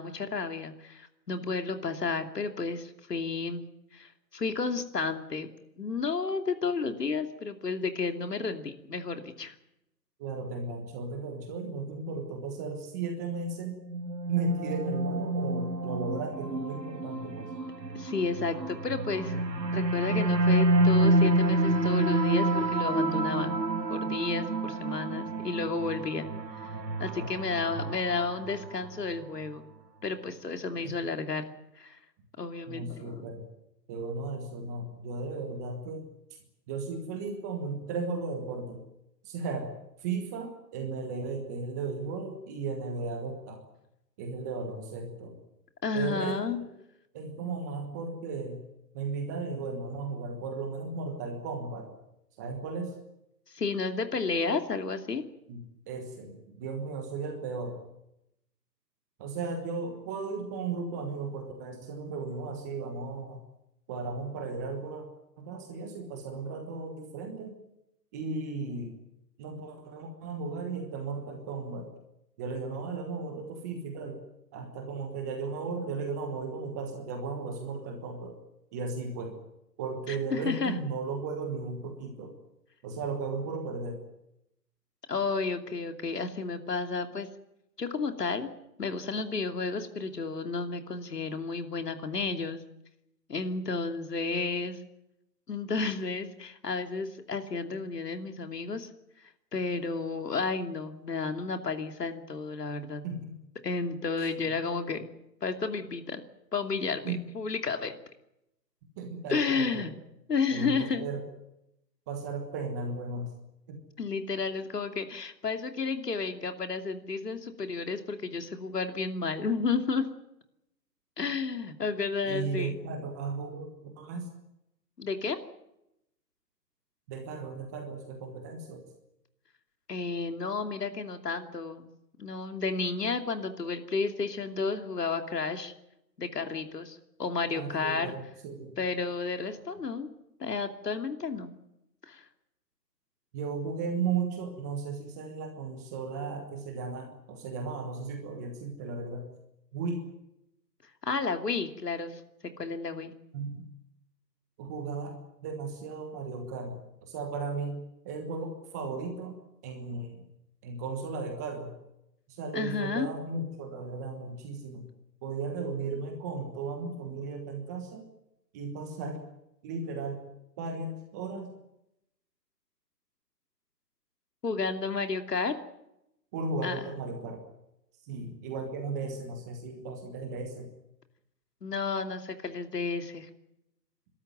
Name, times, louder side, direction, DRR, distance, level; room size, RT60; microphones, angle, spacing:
voice 1, 0.0-3.6 3.9-5.5 5.8-9.5 17.9-19.4 19.7-23.5 23.9-26.3 26.6-26.7 27.0-29.7 30.0-31.5 31.8-32.0 32.4-33.3 45.8-46.6 53.5-55.2 80.1-80.8 85.1-87.3 87.8-88.5 88.8-92.6 93.3-94.8 95.5-98.9 99.5-103.0 103.6-105.0 105.4-106.2 106.5-107.9 109.3-109.9 110.3-111.1 114.0-120.1 121.2-122.8 125.0-125.4 129.9-131.9 132.2-135.7 136.2-138.1 138.8-140.1 140.4-141.5 142.1-142.2 151.0-152.2 152.6-153.1 162.5-163.1 174.4-175.5 176.6-176.8 181.6-183.3, left 4 dB, 70° left, 7 dB, 2.9 m, -32 dB
voice 2, 10.2-13.8 14.3-17.5 27.1-27.8 30.8-30.9 32.7-33.5 33.9-36.0 36.7-38.8 39.2-39.7 40.0-43.6 44.2-45.4 45.9-46.4 47.1-48.6 48.9-51.9 52.4-52.9 55.5-55.6 55.9-57.8 59.2-63.4 63.9-65.0 65.4-67.5 68.1-68.9 69.4-71.9 72.4-74.2 74.5-78.4 78.7-79.4 79.8-82.3 82.8-84.0 103.0-103.3 104.4-104.5 107.0-107.2 109.0-109.8 110.5-111.2 112.1-113.3 113.7-113.8 122.2-124.3 127.1-128.8 137.5-138.8 143.3-149.3 149.7-150.0 153.3-153.6 154.6-155.2 155.4-157.8 158.0-159.4 159.6-160.2 160.6-161.7 162.3-164.8 165.2-168.0 168.5-169.2 169.6-170.2 170.6-171.5 176.3-177.4 178.0-180.7, right 4 dB, 10° right, 4 dB, 1.3 m, -35 dB
sound 1, 13.8-29.1, right 1 dB, 80° right, 2.8 m, -28 dB
30.0 x 13.0 x 9.3 m, 0.84 s
hypercardioid pair, 160°, 50 cm